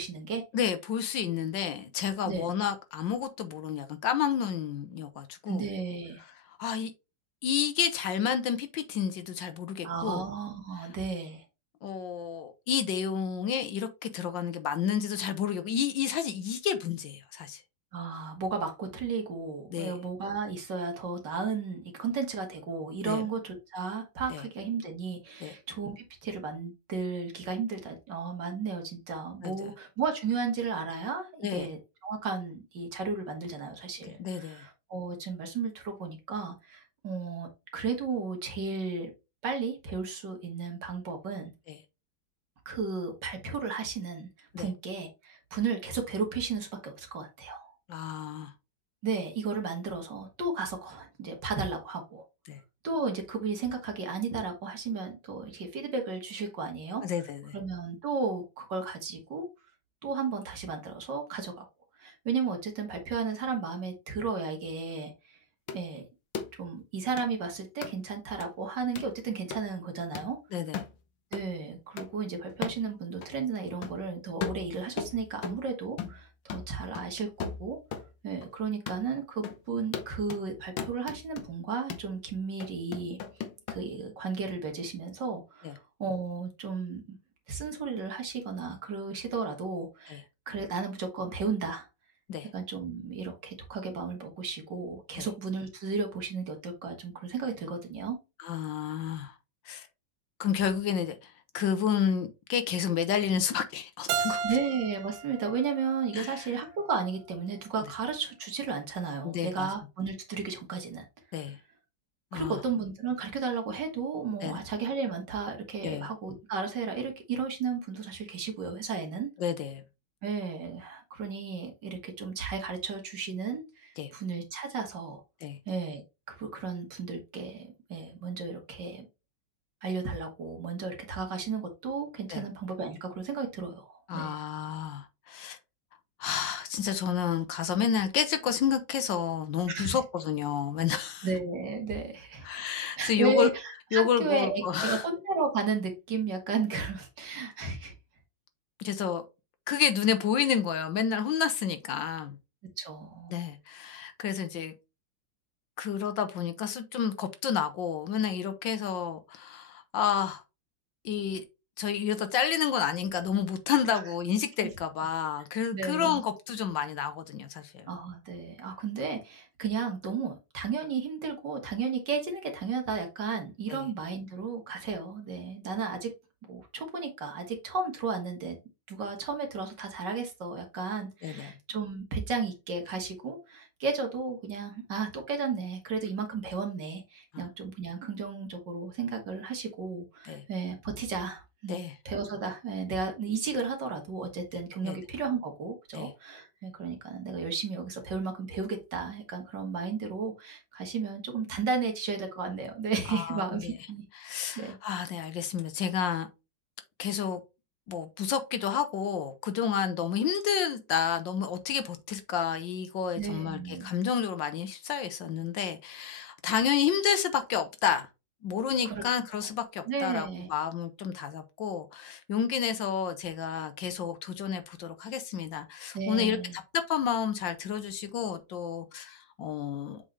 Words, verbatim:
시는 게? 네. 볼 수 있는데 제가 네. 워낙 아무것도 모르는 약간 까막눈이어 가지고 네. 아 이 이게 잘 만든 PPT인지도 잘 모르겠고 아 네. 어 이 내용에 이렇게 들어가는 게 맞는지도 잘 모르겠고 이 이 사실 이게 문제예요 사실. 아 뭐가 맞고 틀리고 예 네. 뭐가 있어야 더 나은 이 콘텐츠가 되고 이런 네. 것조차 네. 파악하기가 힘드니 네. 좋은 PPT를 만들기가 힘들다. 어 맞네요 진짜. 뭐 맞아요. 뭐가 중요한지를 알아야 네. 이게 정확한 이 자료를 만들잖아요 네 사실. 네네. 어 지금 말씀을 들어보니까 어 그래도 제일 빨리 배울 수 있는 방법은 네. 그 발표를 하시는 네. 분께 분을 계속 괴롭히시는 수밖에 없을 것 같아요. 아. 네. 이거를 만들어서 또 가서 거 인제 봐 달라고 하고 네. 또 이제 그분이 생각하기에 "아니다."라고 하시면 또 이렇게 피드백을 주실 거 아니에요? 네네네. 그러면 또 그걸 가지고 또 한 번 다시 만들어서 가져가고. 왜냐면 어쨌든 발표하는 사람 마음에 들어야 이게 예 좀 '이 사람이 봤을 때 괜찮다.'라고 하는 게 어쨌든 괜찮은 거잖아요. 네네. 네. 그리고 이제 발표하시는 분도 트렌드나 이런 거를 더 오래 일을 하셨으니까 아무래도 더 잘 아실 거고 예 그러니까는 그분 그 발표를 하시는 분과 좀 긴밀히 그 관계를 맺으시면서 네. 어 좀 쓴소리를 하시거나 그러시더라도 네. "그래 나는 무조건 배운다." 네. 약간 좀 이렇게 독하게 마음을 먹으시고 네. 계속 문을 두드려 보시는 게 어떨까 좀 그런 생각이 들거든요. 아. 그럼 결국에는 이제 그분께 계속 매달리는 수밖에 없는 거죠. 네 맞습니다. 왜냐면 이게 사실 학교가 아니기 때문에 누가 네. 가르쳐 주지를 않잖아요 네 내가 맞아요. 문을 두드리기 전까지는. 네. 그리고 아. 어떤 분들은 가르쳐 달라고 해도 뭐 "아 네네. 자기 할 일 많다." 이렇게 네. 하고 "네가 알아서 해라." 이렇게 이러시는 분도 사실 계시고요 회사에는. 네네. 예. 그러니 이렇게 좀 잘 가르쳐 주시는 네. 분을 찾아서 네. 예 그 그런 분들께 예 먼저 이렇게 알려 달라고 먼저 이렇게 다가가시는 것도 네. 괜찮은 방법이 아닐까 그런 생각이 들어요. 네. 아. 진짜 저는 가서 맨날 깨질 거 생각해서 너무 무섭거든요 맨날. 네 네. 그래서 왜 욕을 욕을 학교에 먹을까 봐. 애가 혼내러 가는 느낌 약간 그런 그래서 그게 눈에 보이는 거예요 맨날 혼났으니까. 그쵸. 네. 그래서 이제 그러다 보니까 수 좀 겁도 나고 맨날 이렇게 해서 아 이 저 이러다 잘리는 건 아닌가 너무 못한다고 인식될까 봐 그 그런 네. 겁도 좀 많이 나거든요 사실. 아 네. 아 근데 그냥 너무 '당연히 힘들고 당연히 깨지는 게 당연하다.' 약간 이런 네. 마인드로 가세요. 네. '나는 아직 뭐 초보니까 아직 처음 들어왔는데 누가 처음에 들어와서 다 잘하겠어.' 약간 네네. 좀 배짱 있게 가시고 깨져도 그냥 '아 또 깨졌네. 그래도 이만큼 배웠네.' 아. 그냥 좀 그냥 긍정적으로 생각을 하시고 네. 예 '버티자. 음 네. 배워서다.' 예 내가 이직을 하더라도 어쨌든 네네. 경력이 필요한 거고 그죠? 네. 예 그러니까는 '내가 열심히 여기서 배울 만큼 배우겠다.' 약간 그런 마인드로 가시면 쪼금 단단해지셔야 될 것 같네요. 네 아 마음이. 네. 네. 아 네 알겠습니다. 제가 계속 뭐 무섭기도 하고 '그동안 너무 힘들다. 너무 어떻게 버틸까.' 이거에 정말 이렇게 네. 감정적으로 많이 휩싸여 있었는데 '당연히 힘들 수밖에 없다. 그렇죠. 모르니까 그럴 수밖에 없다.'라고 네. 마음을 좀 다잡고 용기 내서 제가 계속 도전해 보도록 하겠습니다. 오늘 이렇게 네. 답답한 마음 잘 들어 주시고 또 어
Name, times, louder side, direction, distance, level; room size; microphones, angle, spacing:
voice 1, 0.0-0.4 2.3-2.4 5.5-6.2 9.8-11.4 17.9-39.1 39.4-41.5 42.7-47.7 49.0-52.2 52.8-57.3 57.5-59.5 60.0-61.7 62.0-65.4 65.7-66.0 66.6-70.4 71.3-77.8 78.2-83.2 83.7-87.2 87.5-90.2 90.5-91.9 92.5-98.2 104.4-111.1 112.3-119.3 120.2-125.2 125.7-129.0 129.8-134.4 139.7-140.0 141.2-142.6 143.0-147.9 152.8-153.5 165.7-166.2 167.9-176.1 176.5-178.6 178.9-204.0 204.6-204.8 213.2-213.9 218.9-219.0 219.9-220.5 225.9-226.6, right 5 dB, 60° right, 2.1 m, -34 dB
voice 2, 0.5-5.7 6.6-6.9 7.4-10.3 11.8-17.6 19.7-19.9 23.0-23.3 24.3-24.4 25.4-25.5 29.4-29.7 31.4-31.7 34.2-34.6 41.7-41.8 44.5-44.7 47.9-48.5 52.5-52.6 57.0-57.5 70.5-70.8 85.6-85.7 90.1-90.2 92.3-92.5 95.1-95.3 98.4-99.3 99.7-99.9 100.4-104.4 106.1-106.4 109.2-109.7 111.3-111.6 112.3-112.6 114.4-114.6 115.8-116.1 119.4-119.8 124.0-124.1 125.4-125.6 132.3-132.4 134.1-135.6 136.2-141.3 142.4-143.5 143.9-145.1 148.8-149.2 149.7-152.4 153.3-154.7 155.8-160.4 161.0-161.4 161.8-167.9 173.7-173.9 181.2-181.5 187.3-187.4 190.2-190.4 191.7-191.9 194.8-195.0 195.9-196.1 203.1-203.7 204.2-206.3 207.0-207.4 207.9-218.1 218.4-226.4 226.7-230.1, left 8 dB, 70° left, 1.5 m, -30 dB
slapping medium-box, 65.7-65.8 66.3-66.5 67.2-67.3 67.8-67.9 68.4-68.5 69.0-69.1 69.5-69.7 70.1-70.3 70.7-70.9 71.3-71.5 72.0-72.1 72.6-72.8 73.2-73.3 73.8-74.0 74.4-75.6 76.0-76.2 76.5-78.1 78.4-78.5 78.9-79.0 79.4-79.6 79.9-80.4 80.8-81.5 81.9-82.1 82.6-83.8, left 6 dB, 85° left, 1.8 m, -37 dB
Keyboard (musical), 104.1-106.9, right 7 dB, 90° right, 1.4 m, -35 dB
7.3 x 3.9 x 3.3 m
omnidirectional pair, 2.2 m